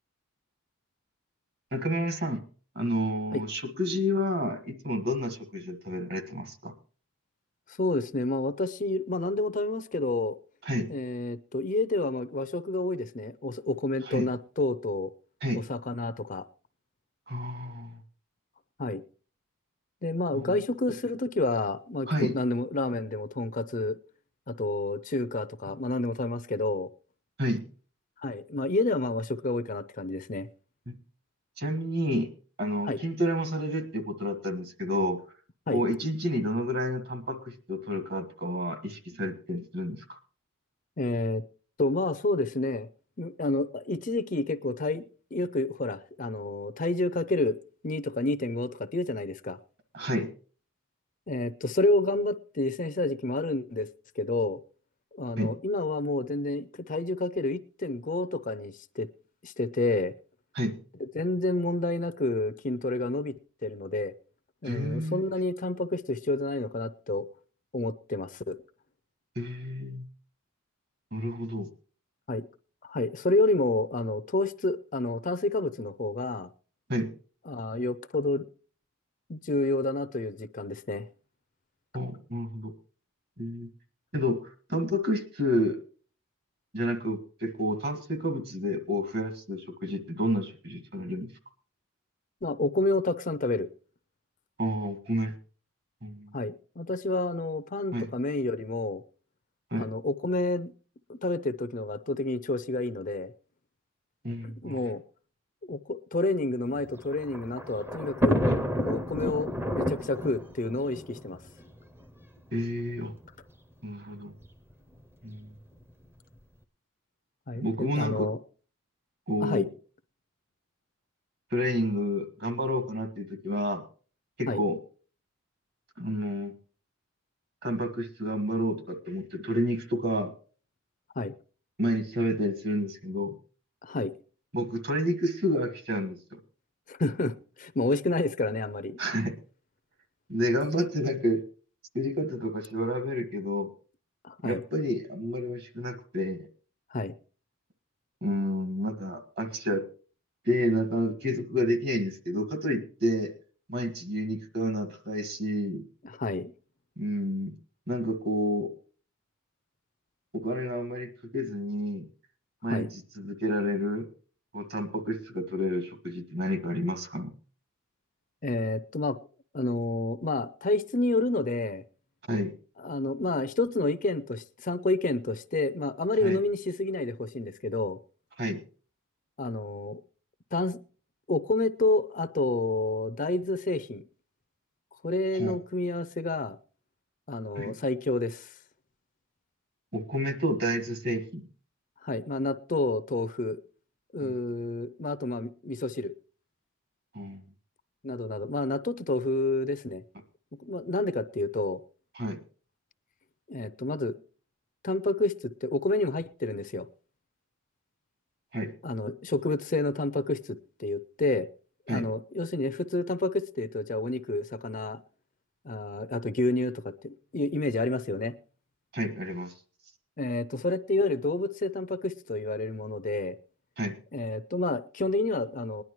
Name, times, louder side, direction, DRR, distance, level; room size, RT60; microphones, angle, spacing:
voice 1, 1.7-2.4 2.7-6.7 10.6-10.9 14.0-14.3 15.4-15.6 17.3-18.0 20.3-20.6 22.1-22.3 27.4-27.6 30.9-31.0 31.6-32.3 32.6-35.2 35.7-40.2 49.9-50.3 55.4-55.5 60.5-60.8 64.6-65.2 69.3-70.1 71.1-71.7 76.9-77.1 81.9-82.7 83.4-83.7 84.1-85.8 86.7-91.3 94.6-95.3 96.0-96.3 97.9-98.1 99.7-99.9 104.2-104.8 108.5-108.6 112.5-113.1 113.8-114.3 115.2-115.5 117.5-118.3 119.3-119.7 121.5-123.8 124.4-124.8 126.0-126.5 127.6-130.3 131.8-133.3 134.5-136.4 139.0-139.3 140.3-141.4 141.9-143.7 144.4-146.5 148.2-149.9 150.4-153.3 153.7-155.8 157.0-157.5 157.9-158.7 160.3-162.1 162.6-164.1 164.5-167.3 172.3-172.5 176.2-176.4 178.4-178.6 185.3-185.6 187.5-187.7 189.9-191.5 194.2-194.4 197.1-197.4 202.1-202.4 208.5-208.7 211.9-212.0 218.9-219.5 223.8-223.9, equal, 45° right, 8 dB, 1.7 m, -30 dB
voice 2, 7.8-10.4 10.9-15.1 15.5-16.5 18.8-19.0 20.0-24.0 24.5-26.9 28.2-30.5 32.9-33.0 35.7-35.8 41.0-41.4 41.8-42.9 43.2-45.0 45.3-47.6 47.8-49.6 51.3-53.9 54.2-54.6 55.1-59.1 59.4-60.1 61.1-63.3 63.6-64.1 64.6-67.3 67.7-68.6 72.3-72.5 72.8-76.5 77.5-78.5 79.3-81.1 92.4-93.7 96.3-99.0 99.7-100.7 101.1-103.3 104.4-105.0 105.6-108.4 108.8-111.4 117.5-118.4 119.4-119.6 124.5-124.6 131.2-131.3 133.8-134.1 136.9-139.0 144.2-144.6 146.9-147.1 156.0-156.5 162.7-162.9 168.4-169.2 169.5-171.8 172.8-178.0 179.4-180.0 180.5-180.8 181.3-184.0 185.0-186.6 187.3-188.5 192.0-193.6 194.1-196.1 198.0-200.0 200.6-201.8 203.5-204.2 204.8-206.9 208.8-211.5 211.9-215.0 215.6-218.3 220.2-223.4 224.1-225.8, left 2 dB, 40° left, 12 dB, 0.5 m, -29 dB
Thunder, 106.8-112.1 112.9-113.0 113.2-113.3 114.4-114.7, equal, 10° right, 0.6 m, -30 dB
20.0 x 10.5 x 3.1 m, 0.38 s
head